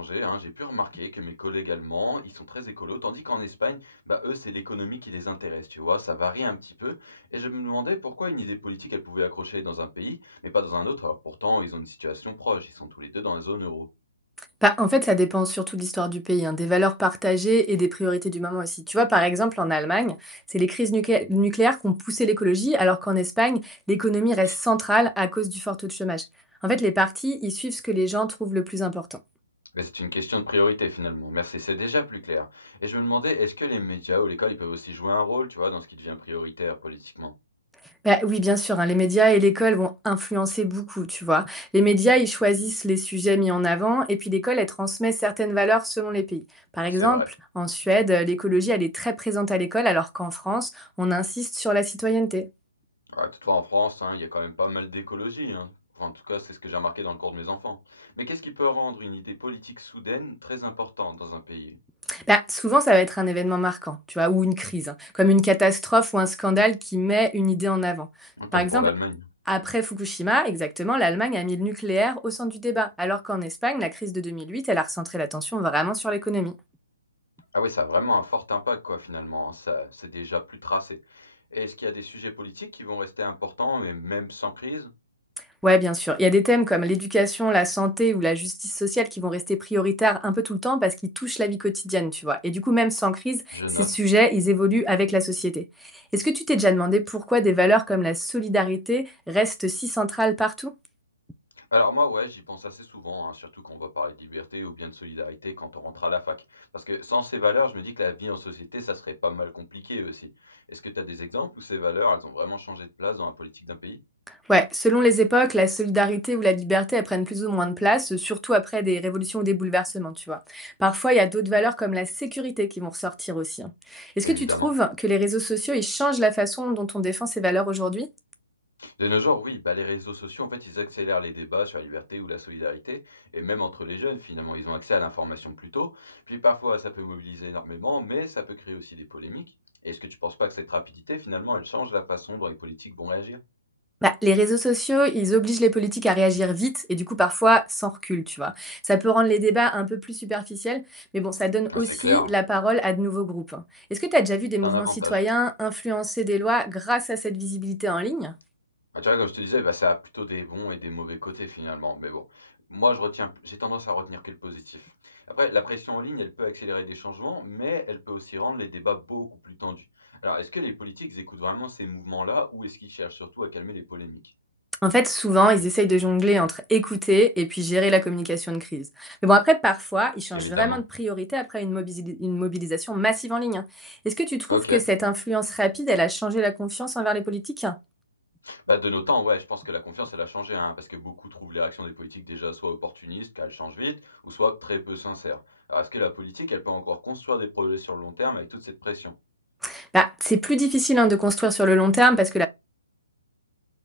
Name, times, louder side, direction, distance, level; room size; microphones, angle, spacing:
voice 1, 0.0-13.9 24.3-24.6 29.7-37.3 46.9-47.3 53.2-55.7 56.0-61.8 68.4-69.2 77.5-84.9 93.5-93.9 101.7-114.0 124.2-124.7 128.8-139.4 139.8-143.4 151.7-152.3 154.6-155.2 158.9-174.2 180.3-180.8 184.5-184.8 188.4-195.4 195.7-199.1, left 3 dB, 80° left, 1.3 m, -28 dB
voice 2, 14.6-26.3 26.6-29.2 38.0-46.4 46.7-47.2 47.6-52.5 62.1-68.1 68.5-68.9 69.5-76.5 85.6-100.7 114.5-128.1 144.0-153.6 153.9-158.3 174.8-187.8 199.6-202.5, equal, ahead, 0.3 m, -23 dB
4.4 x 2.1 x 3.1 m
figure-of-eight pair, 135°, 0 cm